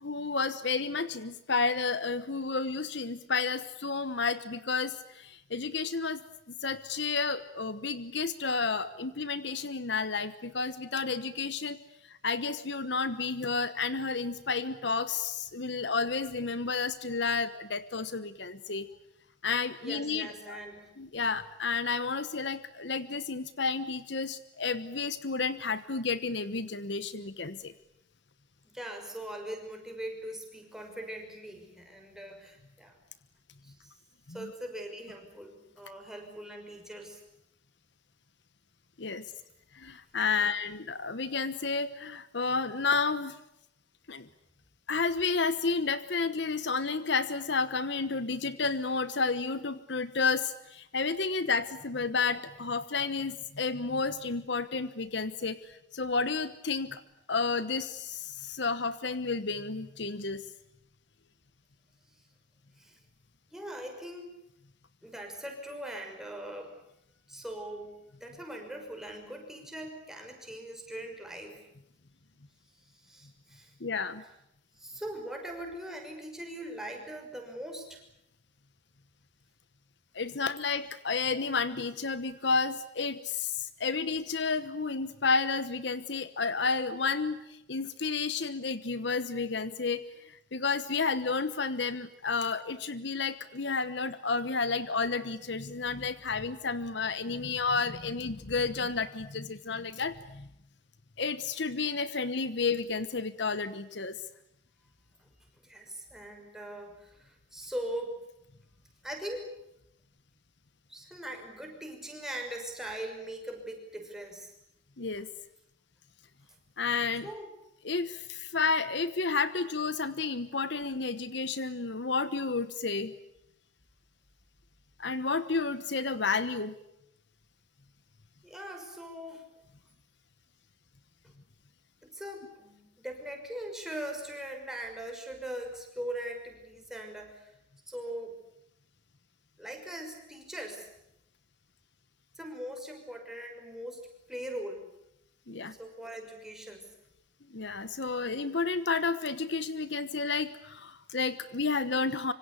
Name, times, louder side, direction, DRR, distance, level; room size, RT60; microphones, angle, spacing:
voice 1, 0.0-6.2 6.6-11.8 12.1-18.9 19.4-20.6 21.0-27.7 34.3-34.5 39.0-39.3 39.7-43.4 44.1-44.3 44.9-57.0 57.3-60.4 73.8-74.2 80.1-100.5 101.2-104.2 115.0-115.3 116.8-117.3 117.8-123.1 125.0-126.7 145.5-145.7 147.5-152.3, left 4 dB, 60° left, 14 dB, 1.1 m, -31 dB
voice 2, 19.8-21.0 28.7-32.9 33.6-33.9 34.3-37.2 40.3-40.6 62.1-62.2 62.8-63.0 63.5-64.3 65.0-66.7 67.3-71.6 72.8-73.7 74.7-78.0 105.6-108.2 109.0-109.5 110.9-114.5 117.2-117.5 128.4-129.4 132.0-137.5 137.9-138.3 139.6-140.9 142.3-144.8 145.8-146.9, right 1 dB, ahead, 3 dB, 6.0 m, -41 dB
26.0 x 25.5 x 8.3 m, 0.80 s
head